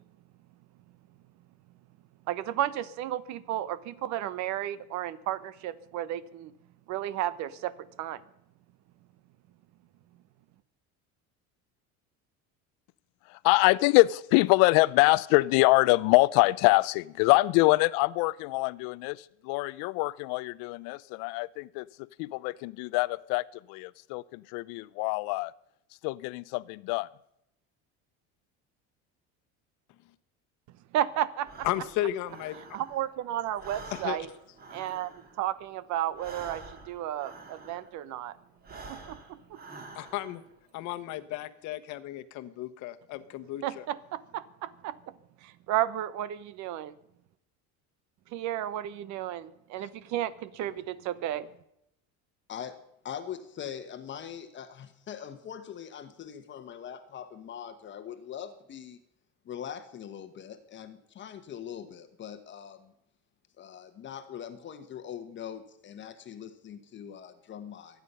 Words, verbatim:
Like it's a bunch of single people or people that are married or in partnerships where they can really have their separate time. I think it's people that have mastered the art of multitasking, because I'm doing it. I'm working while I'm doing this. Laura, you're working while you're doing this. And I, I think that's the people that can do that effectively, of still contribute while uh, still getting something done. I'm sitting on my... I'm working on our website and talking about whether I should do a event or not. I'm... I'm on my back deck having a kombucha, a kombucha. Robert, what are you doing? Pierre, what are you doing? And if you can't contribute, it's okay. I I would say, uh, my uh, unfortunately, I'm sitting in front of my laptop and monitor. I would love to be relaxing a little bit, and I'm trying to a little bit, but um, uh, not really. I'm going through old notes and actually listening to uh, Drumline.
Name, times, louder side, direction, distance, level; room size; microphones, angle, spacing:
voice 1, 2.3-6.5 6.9-8.2 30.9-31.7 32.7-34.3 34.7-35.1 35.4-38.4 38.9-39.6 43.6-45.1 45.4-47.0 48.3-51.5, right 12 dB, 60° right, 1.0 m, -33 dB
voice 2, 13.3-25.5 26.0-27.1, left 22 dB, 80° left, 0.6 m, -24 dB
Breathing, 31.4-33.2 33.5-38.1 38.6-40.5, right 3 dB, 30° right, 2.4 m, -47 dB
voice 3, 31.6-32.8 33.9-34.2 39.9-40.4 40.7-43.8, left 14 dB, 60° left, 1.2 m, -34 dB
voice 4, 53.0-59.0 59.4-62.9 63.6-68.0, left 9 dB, 35° left, 1.1 m, -42 dB
25.0 x 9.6 x 5.5 m
cardioid pair, 145°, 33 cm